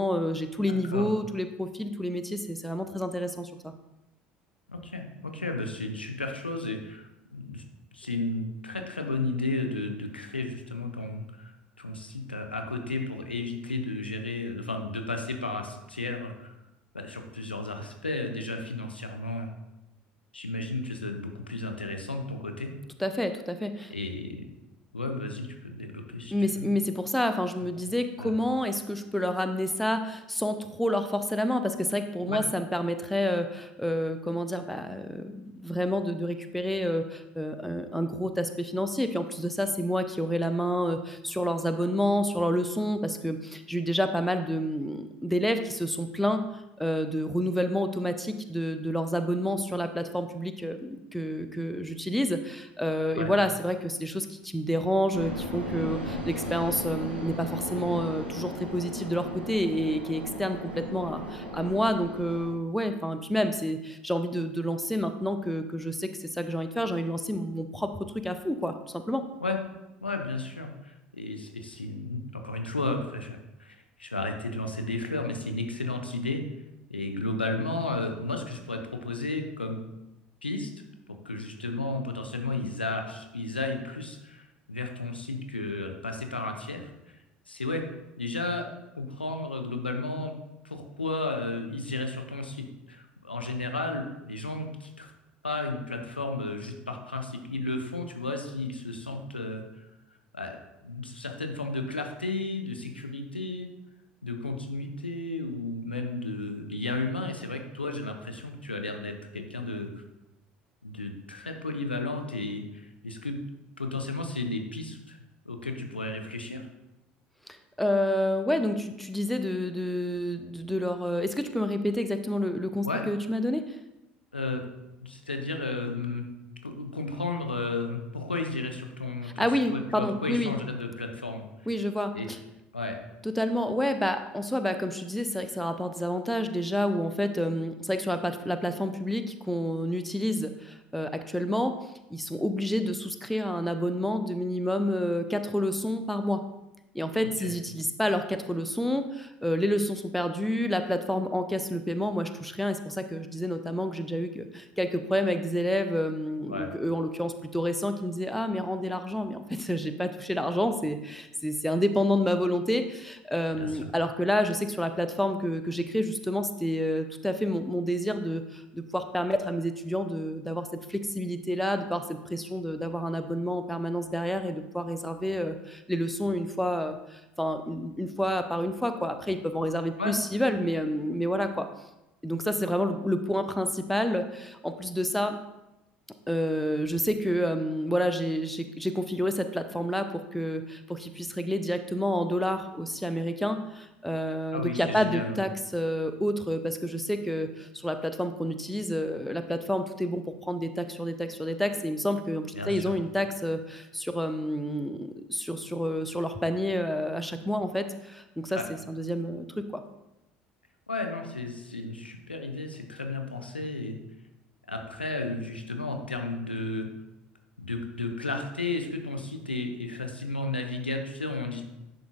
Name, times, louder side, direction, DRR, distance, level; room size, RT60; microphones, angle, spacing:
voice 1, 0.0-3.7 23.0-23.9 26.3-46.4 46.8-68.7 69.1-69.2 117.8-123.8 129.2-130.5 131.7-132.4 133.2-141.8 142.1-146.4 146.9-181.7 182.2-185.4 186.3-209.8, equal, ahead, 8 dB, 0.5 m, -29 dB
voice 2, 0.7-1.1 4.7-7.6 7.9-16.5 16.9-19.5 20.3-22.7 23.9-24.4 24.9-26.3 26.6-26.7 28.2-28.3 32.3-32.4 53.2-53.3 69.4-69.6 70.0-76.4 76.9-79.8 80.4-80.7 81.1-86.9 87.5-87.8 88.2-88.7 88.9-90.3 90.6-95.1 95.4-99.9 100.3-100.6 100.8-103.7 104.2-109.9 110.8-113.4 113.8-115.2 115.5-116.7 122.8-123.1 124.3-124.6 125.0-126.2 126.6-131.5 132.1-132.3 132.7-133.0 147.4-147.5 156.5-156.7 163.6-163.7 180.0-180.1 194.5-195.4 202.5-202.9 208.5-208.6 210.9-214.0 214.7-216.9 217.6-221.6, left 2 dB, 85° left, 5 dB, 0.5 m, -33 dB
sound 1, 55.1-62.5, equal, 80° right, 1.1 m, -36 dB
10.0 x 3.9 x 2.4 m, 0.93 s
figure-of-eight pair, 60°, 5 cm